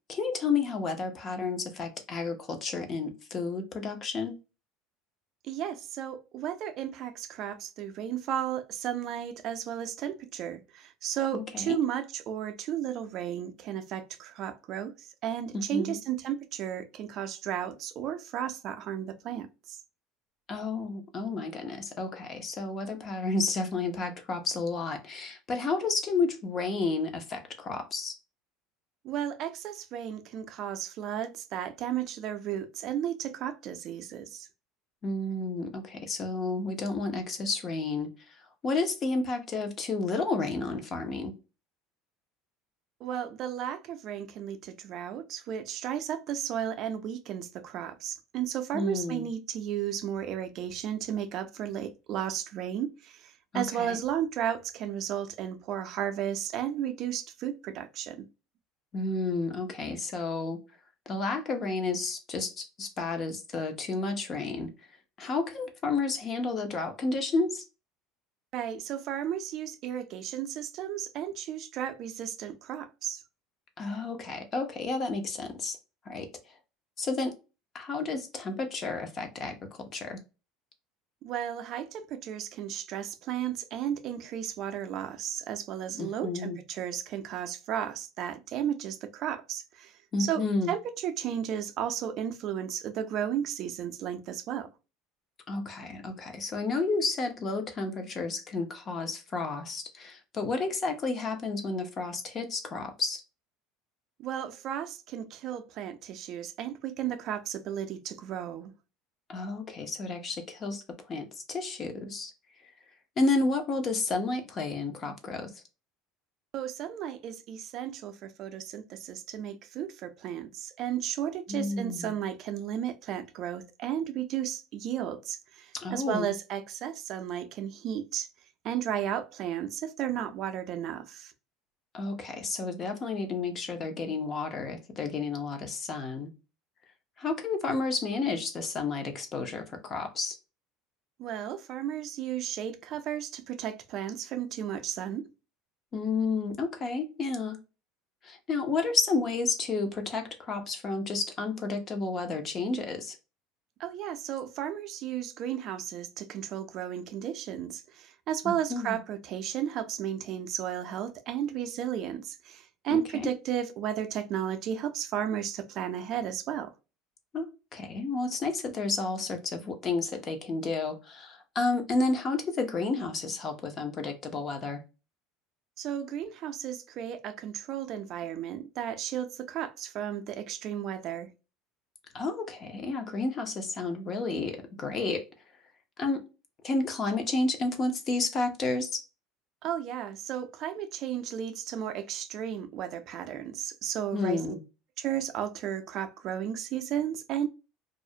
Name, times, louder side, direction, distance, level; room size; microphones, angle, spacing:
voice 1, 0.1-4.4 11.3-11.8 15.5-16.0 20.5-28.2 35.0-38.1 38.6-41.3 48.7-49.3 53.5-54.0 58.9-60.6 61.1-64.7 65.2-67.6 73.8-75.8 76.1-76.3 77.0-77.3 77.7-80.2 86.0-86.6 90.1-90.7 95.5-103.2 109.3-110.8 111.1-112.3 113.2-115.5 121.5-122.1 125.7-126.3 131.9-136.3 137.2-140.4 145.9-147.6 148.2-153.2 158.4-159.0 162.9-163.3 167.3-174.8 182.1-185.2 186.0-186.2 186.6-189.0 194.1-194.6, left 3 dB, 30° left, 0.5 m, -31 dB
voice 2, 5.4-19.8 29.0-34.5 43.0-58.3 68.5-73.2 81.2-94.7 104.2-108.7 116.5-128.3 128.6-131.3 141.2-145.2 153.8-166.7 175.8-181.3 189.6-194.4 195.0-197.5, right 10 dB, 45° right, 0.4 m, -34 dB
2.4 x 2.0 x 2.6 m
cardioid pair, 150°, 0 cm